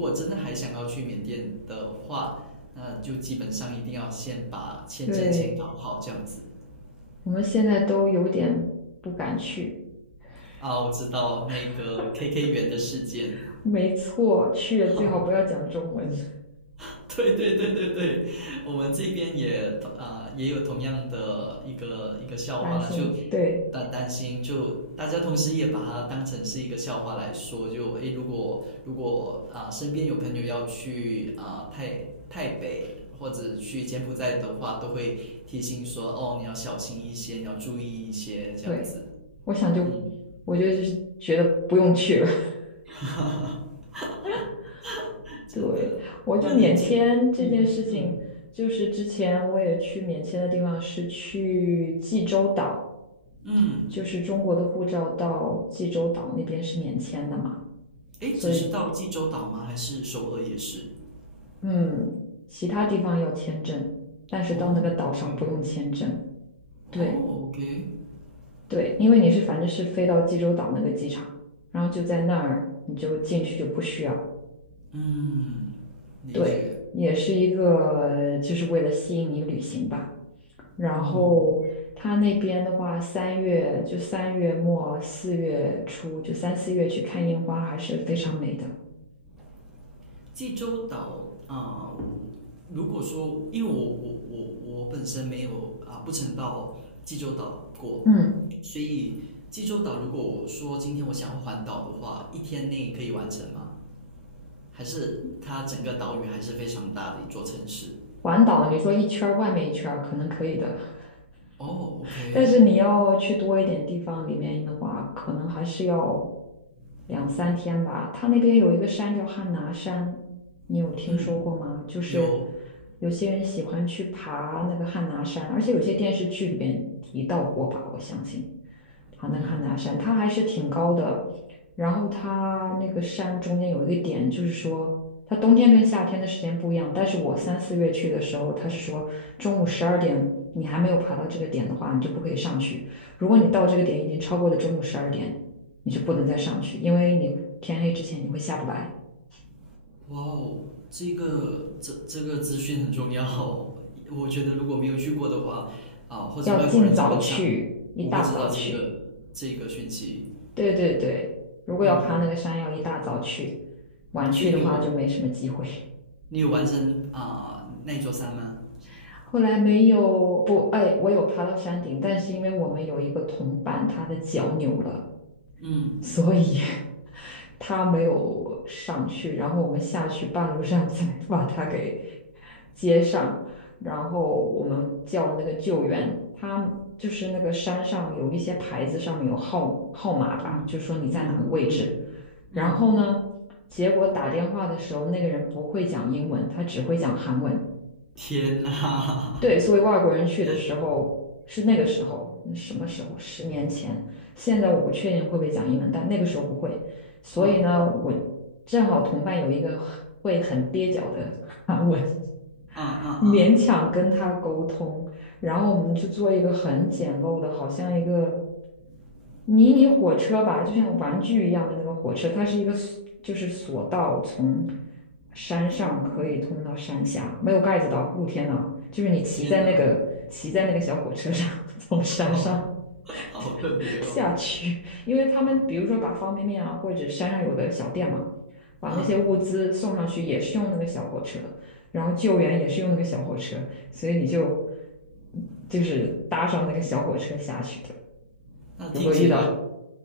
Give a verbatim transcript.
如果真的还想要去缅甸的话，那就基本上一定要先把签证签搞好，这样子。我们现在都有点不敢去。啊，我知道那个 K K 园的事件。没错，去了最好不要讲中文。对对对对对，我们这边也啊、呃、也有同样的一个一个笑话，就对担担心，就大家同时也把它当成是一个笑话来说，就诶如果如果啊、呃、身边有朋友要去啊、呃、泰泰北或者去柬埔寨的话，都会提醒说哦你要小心一些，你要注意一些这样子。我想就、嗯、我觉得就是觉得不用去了。对，我就免签这件事情，就是之前我也去免签的地方是去济州岛，嗯，就是中国的护照到济州岛那边是免签的嘛。诶，只是到济州岛吗？还是首尔也是？嗯，其他地方要签证，但是到那个岛上不用签证。对、哦、，OK。对，因为你是反正是飞到济州岛那个机场，然后就在那儿你就进去就不需要。嗯，对，也是一个就是为了吸引你旅行吧。然后他那边的话，三月就三月末四月初就三四月去看樱花还是非常美的。济州岛啊、呃，如果说因为我我我我本身没有啊、呃、不曾到济州岛过，嗯，所以济州岛如果我说今天我想要环岛的话，一天内可以完成吗？还是它整个岛屿还是非常大的一座城市？环岛，你说一圈外面一圈可能可以的。哦、oh, ，OK。但是你要去多一点地方里面的话，可能还是要两三天吧。它那边有一个山叫汉拿山，你有听说过吗？嗯、就是有些人喜欢去爬那个汉拿山，而且有些电视剧里面提到过吧，我相信。爬那个汉拿山，它还是挺高的。然后它那个山中间有一个点，就是说它冬天跟夏天的时间不一样。但是我三四月去的时候，它是说中午十二点你还没有爬到这个点的话，你就不可以上去。如果你到这个点已经超过了中午十二点，你就不能再上去，因为你天黑之前你会下不来。哇哦，这个这这个资讯很重要。我觉得如果没有去过的话，啊，或者要尽早去，一大早去。这个讯息。对对对。如果要爬那个山，要一大早去，晚去的话就没什么机会。你有完成啊、呃、那座山吗？后来没有，不，哎，我有爬到山顶，但是因为我们有一个同伴，他的脚扭了，嗯，所以他没有上去，然后我们下去半路上才把他给接上，然后我们叫那个救援，他。就是那个山上有一些牌子，上面有号号码吧，就说你在哪个位置。然后呢，结果打电话的时候，那个人不会讲英文，他只会讲韩文。天哪！对，所以外国人去的时候是那个时候，什么时候？十年前。现在我不确定会不会讲英文，但那个时候不会。所以呢，我正好同伴有一个会很蹩脚的韩文，勉强跟他沟通。然后我们就做一个很简陋的，好像一个迷你火车吧，就像玩具一样的那个火车，它是一个就是索道，从山上可以通到山下，没有盖子的，露天的，就是你骑在那个骑在那个小火车上，从山上下去，因为他们比如说把方便面啊，或者山上有的小店嘛，把那些物资送上去也是用那个小火车，然后救援也是用那个小火车，所以你就。就是搭上那个小火车下去的，如果遇到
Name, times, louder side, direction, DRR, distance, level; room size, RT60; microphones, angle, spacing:
voice 1, 0.0-2.4 2.7-6.3 10.6-13.4 14.9-15.3 16.8-23.2 23.7-32.0 32.3-39.0 39.8-40.1 42.9-43.6 43.9-44.5 44.8-46.0 46.4-46.9 47.4-48.2 53.4-53.9 58.2-60.9 64.5-64.9 65.2-65.4 66.9-67.9 74.9-75.7 76.2-76.7 80.9-81.4 90.4-92.3 92.7-96.7 97.1-98.0 98.6-99.2 99.5-103.7 104.7-107.9 111.6-112.5 121.1-121.4 122.1-122.4 129.3-129.6 150.1-150.6 150.9-157.5 158.0-158.9 159.4-160.2 161.8-162.2 164.3-164.9 166.3-168.6 175.6-176.0 190.4-190.7 191.1-191.9 192.5-192.8 198.2-199.4 200.4-200.6 207.3-207.6 212.7-213.5 225.8-226.3 229.4-229.8 232.1-232.6 233.1-234.2 235.5-235.6 238.9-239.1 242.9-243.0 248.8-249.4, right 1 dB, 5° right, -3 dB, 1.0 m, -30 dB
voice 2, 5.1-5.6 7.3-8.6 9.0-9.7 10.3-10.6 11.5-11.6 13.6-16.3 22.6-23.6 38.7-38.9 39.5-39.9 40.5-40.9 41.2-42.5 44.2-44.8 45.5-48.1 48.5-52.8 54.0-57.5 58.4-58.6 61.6-62.1 62.5-63.9 64.3-66.2 66.9-67.1 68.7-71.3 71.7-72.6 72.9-74.2 76.3-76.5 76.9-80.0 80.8-81.5 82.0-88.7 98.0-98.3 108.2-111.1 112.0-116.2 117.1-120.2 120.7-122.3 123.0-126.8 127.1-128.4 129.2-131.2 131.8-134.9 135.3-140.2 140.5-145.3 145.9-147.3 147.6-148.9 156.4-157.6 158.0-158.8 160.6-161.3 161.7-163.5 164.1-165.8 168.9-175.0 176.0-176.8 177.1-182.1 182.4-186.7 187.0-191.9 192.6-193.2 193.7-197.6 199.4-201.1 201.5-206.8 207.2-208.2 208.7-211.3 211.7-212.0 212.7-218.4 219.5-222.9 223.2-224.7 225.3-228.7 228.9-230.0 230.3-232.6 233.1-233.2 233.8-238.2 238.8-244.5 245.3-245.4 245.7-247.8 248.9-249.4, left 2 dB, 10° left, -3 dB, 0.5 m, -24 dB
5.1 x 3.0 x 2.7 m, 0.90 s
figure-of-eight pair, 130°, 7 cm